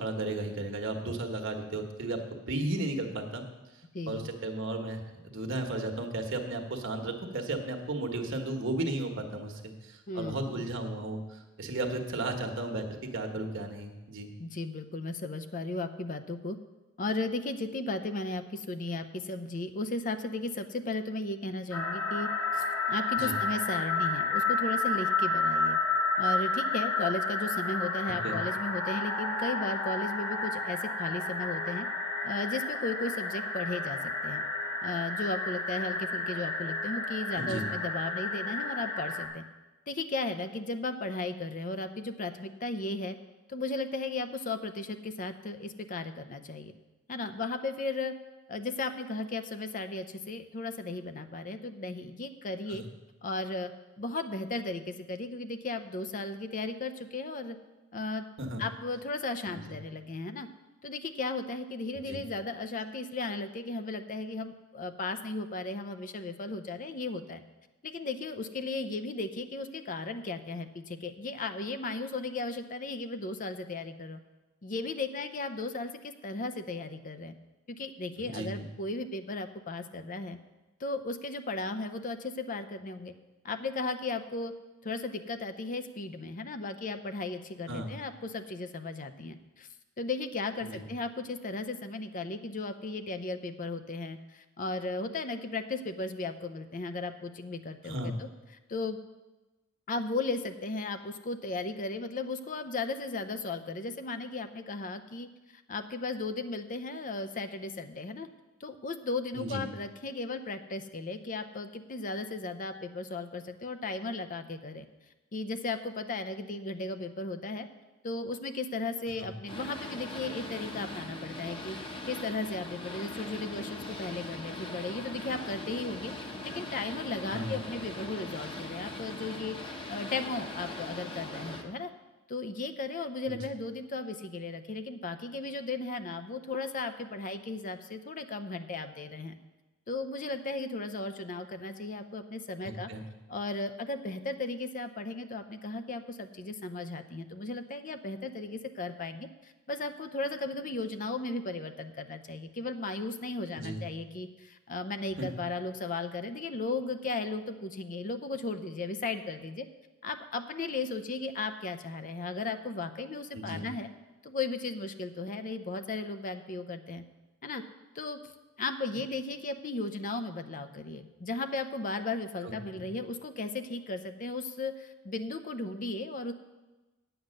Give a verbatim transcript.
थोड़ा करेगा ही करेगा। जब आप दो साल लगा देते हो, फिर भी आपको प्री ही नहीं निकल पाता, और जी। उस चक्कर में और मैं दुविधा में फँस जाता हूँ, कैसे अपने आप को शांत रखूँ, कैसे अपने आप को मोटिवेशन दूँ, वो भी नहीं हो पाता मुझसे, और हुँ। बहुत उलझा हुआ हूँ। इसलिए आपसे एक सलाह चाहता हूँ बेटर कि क्या करूँ, क्या नहीं? जी। जी, बिल्कुल, मैं समझ पा रही हूँ आपकी बातों को। और देखिए, जितनी बातें मैंने आपकी सुनी, आपकी समझी, उस हिसाब से देखिए, सबसे पहले तो मैं ये कहना चाहूँगी कि आपकी जो जी, समय सारणी है, उसको थोड़ा-सा लिख के बनाइए। और ठीक है, कॉलेज का जो समय होता है, आप ओके, कॉलेज में होते हैं, लेकिन कई बार कॉलेज में भी कुछ ऐसे खाली समय होते हैं अ, जिसमें कोई-कोई सब्जेक्ट पढ़े जा सकते हैं। अ, जो आपको लगता है हल्के-फुल्के, जो आपको लगते हो कि ज़्यादा जी, उसमें दबाव नहीं देना है और आप पढ़ सकते हैं। देखिए, क्या है ना कि जब आप पढ़ाई कर रहे हो और आपकी जो प्राथमिकता ये है, तो मुझे लगता है कि आपको सौ प्रतिशत के साथ इस पे कार्य करना चाहिए, है ना? वहाँ पे फिर अ, जैसे आपने कहा कि आप समय सारणी अच्छे से थोड़ा-सा नहीं बना पा रहे हैं, तो नहीं, ये करिए, और बहुत बेहतर तरीके से करिए, क्योंकि देखिए, आप दो साल की तैयारी कर चुके हैं और अ, आप थोड़ा-सा अशांत जी, रहने लगे हैं, है ना? तो देखिए, क्या होता है कि धीरे-धीरे जी, ज़्यादा अशांति इसलिए आने लगती है कि हमें लगता है कि हम अ, पास नहीं हो पा रहे हैं, हम हमेशा विफल हो जा रहे हैं, ये होता है। लेकिन देखिए, उसके लिए ये भी देखिए कि उसके कारण क्या-क्या है पीछे के। ये अ, ये मायूस होने की आवश्यकता नहीं है कि मैं दो साल से तैयारी कर रहा हूँ। ये भी देखना है कि आप दो साल से किस तरह से तैयारी कर रहे हैं। क्योंकि देखिए, जी, अगर कोई भी पेपर आपको पास करना है, तो उसके जो पड़ाव हैं, वो तो अच्छे से पार करने होंगे। आपने कहा कि आपको थोड़ा-सा दिक्कत आती है स्पीड में, है ना? बाकी आप पढ़ाई अच्छी कर लेते हैं, हाँ, आपको सब चीज़ें समझ आती हैं। तो देखिए, क्या कर जी, सकते हैं, आप कुछ इस तरह से समय निकालिए कि जो आपके ये टेन ईयर पेपर होते हैं, और होता है ना कि प्रैक्टिस पेपर्स भी आपको मिलते हैं, अगर आप कोचिंग भी करते होंगे तो। हाँ, तो आप वो ले सकते हैं, आप उसको तैयारी करें, मतलब उसको आप ज़्यादा से ज़्यादा सॉल्व करें। जैसे माने कि आपने कहा कि आपके पास दो दिन मिलते हैं, अ, सैटरडे, संडे, है ना? तो उस दो दिनों को जी, आप रखें केवल प्रैक्टिस के लिए, कि आप कितने ज़्यादा से ज़्यादा आप पेपर सॉल्व कर सकते हो, और टाइमर लगा के करें। कि जैसे आपको पता है ना कि तीन घंटे का पेपर होता है, तो उसमें किस तरह से हाँ, अपने वहाँ पे भी देखिए एक तरीका अपनाना पड़ता है कि किस तरह से आप पेपर, जैसे छोटे-छोटे क्वेश्चंस को पहले कर लें, फिर बड़े, ये तो देखिए आप करते ही होंगे। लेकिन टाइमर लगा के हाँ, अपने पेपर को रिज़ॉल्व करें। आप जो ये अ, डेमो आप अगर कर रहे हैं तो, है ना? तो ये करें, और मुझे लग रहा है जी, दो दिन तो आप इसी के लिए रखें, लेकिन बाकी के भी जो दिन है ना, वो थोड़ा-सा आपकी पढ़ाई के हिसाब से थोड़े कम घंटे आप दे रहे हैं। तो मुझे लगता है कि थोड़ा-सा और चुनाव करना चाहिए आपको अपने समय का, ओके, और अगर बेहतर तरीके से आप पढ़ेंगे, तो आपने कहा कि आपको सब चीज़ें समझ आती हैं, तो मुझे लगता है कि आप बेहतर तरीके से कर पाएँगे। बस आपको थोड़ा-सा कभी-कभी योजनाओं में भी परिवर्तन करना चाहिए, केवल मायूस नहीं हो जाना जी, चाहिए कि अ, मैं नहीं कर पा रहा, लोग सवाल कर रहे हैं। देखिए, लोग क्या है, लोग तो पूछेंगे, लोगों को छोड़ दीजिए, अभी साइड कर दीजिए। आप अपने लिए सोचिए कि आप क्या चाह रहे हैं। अगर आपको वाक़ई में उसे जी, पाना है, तो कोई भी चीज़ मुश्किल तो है नहीं, बहुत सारे लोग बैंक पीओ करते हैं, है ना? तो आप ये देखिए कि अपनी योजनाओं में बदलाव करिए। जहाँ पे आपको बार-बार विफलता मिल ओके, रही है, उसको कैसे ठीक कर सकते हैं, उस बिंदु को ढूँढिए, और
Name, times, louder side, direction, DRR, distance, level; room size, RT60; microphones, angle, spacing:
voice 1, 0.0-2.2 2.5-3.4 4.1-12.8 13.1-14.3 23.2-23.3 28.2-28.4 37.4-37.7 52.7-52.8 58.4-58.6 59.5-59.7 62.1-62.2 78.3-78.6 87.7-87.9 90.6-90.8 97.8-98.1 109.3-109.6 119.2-119.3 127.3-127.5 133.2-133.4 142.6-143.0 153.5-153.8 155.2-155.3 163.3-163.6 172.4-172.8, right 2 dB, 65° right, 3 dB, 1.4 m, -34 dB
voice 2, 3.9-4.3 10.1-10.7 14.4-16.6 17.0-25.8 26.2-31.9 32.2-34.4 34.8-39.4 39.9-43.2 43.5-46.7 47.1-48.1 48.5-52.8 53.2-53.7 54.0-57.6 57.9-58.2 58.6-60.5 60.8-67.4 67.8-74.2 74.6-77.4 77.7-80.4 80.8-83.1 83.4-84.5 84.8-89.7 90.0-98.3 98.7-99.0 99.9-108.3 108.6-114.9 115.3-117.7 118.0-121.8 122.1-129.6 129.9-131.9 132.3-139.3 139.9-142.9 143.3-159.6 160.0-163.9 164.2-167.0 167.4-167.6 167.9-168.2 168.6-176.3, left 3 dB, 40° left, 9 dB, 0.6 m, -36 dB
sound 1, 21.7-39.2, left 3 dB, 85° left, 2.2 m, -31 dB
Boat Water vehicle, 119.5-131.6, left 2 dB, 25° left, 1.1 m, -41 dB
9.5 x 8.0 x 6.5 m, 1.1 s
head